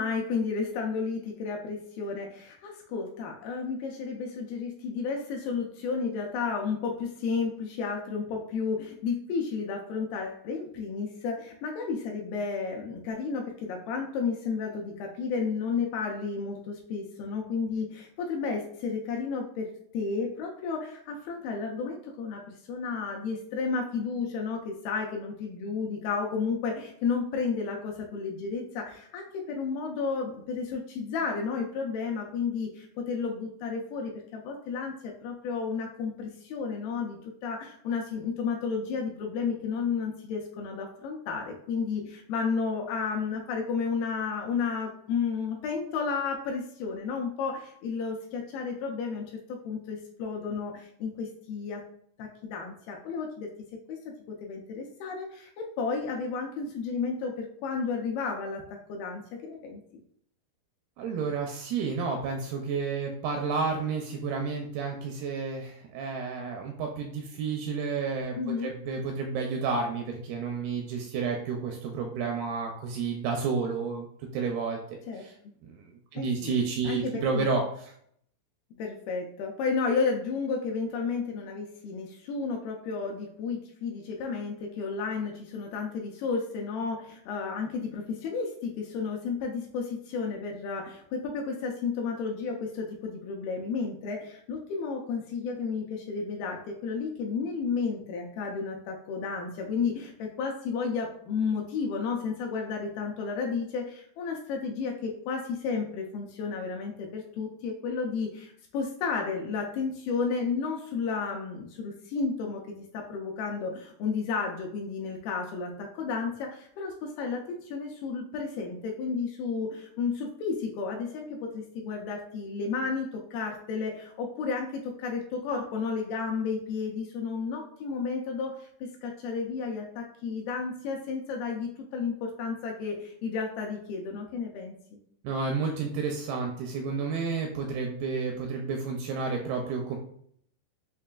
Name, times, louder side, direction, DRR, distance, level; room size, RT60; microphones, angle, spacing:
voice 1, 0.0-51.8 52.2-53.5 53.9-58.6 58.9-59.8 68.4-68.7 75.1-75.5 76.2-76.5 76.8-77.5 78.8-134.8, left 5 dB, 85° left, 1 dB, 2.2 m, -32 dB
voice 2, 61.0-68.3 68.6-75.3 75.6-77.6 135.2-140.0, right 5 dB, 85° right, 2 dB, 2.3 m, -31 dB
6.3 x 2.4 x 2.3 m, 0.65 s
omnidirectional pair, 4.7 m